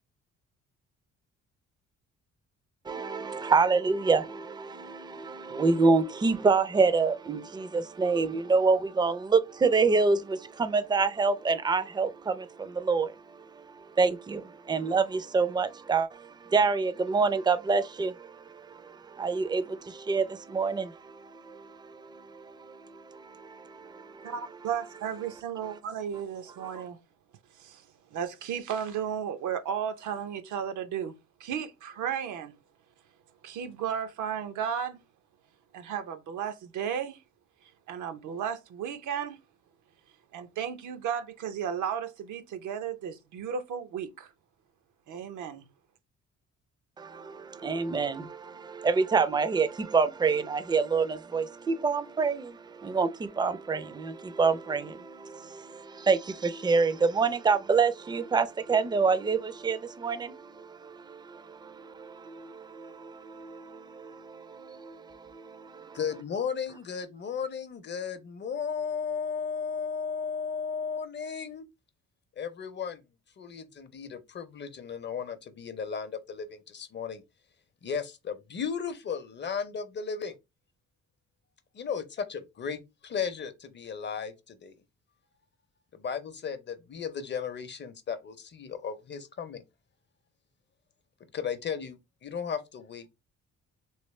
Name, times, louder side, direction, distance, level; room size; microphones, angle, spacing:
voice 1, 2.9-24.3 26.6-26.7 47.0-66.0, right 4 dB, 15° right, 0.4 m, -27 dB
voice 2, 24.2-27.0 27.6-27.8 28.1-31.1 31.4-32.5 33.4-35.0 35.7-37.2 37.9-39.4 40.3-44.3 45.1-45.7, right 8 dB, 75° right, 0.6 m, -34 dB
voice 3, 65.9-71.6 72.4-73.0 73.4-77.2 77.8-80.3 81.7-84.7 85.9-89.6 91.3-93.1, left 6 dB, 35° left, 0.6 m, -35 dB
3.2 x 3.1 x 3.1 m
cardioid pair, 90°, 30 cm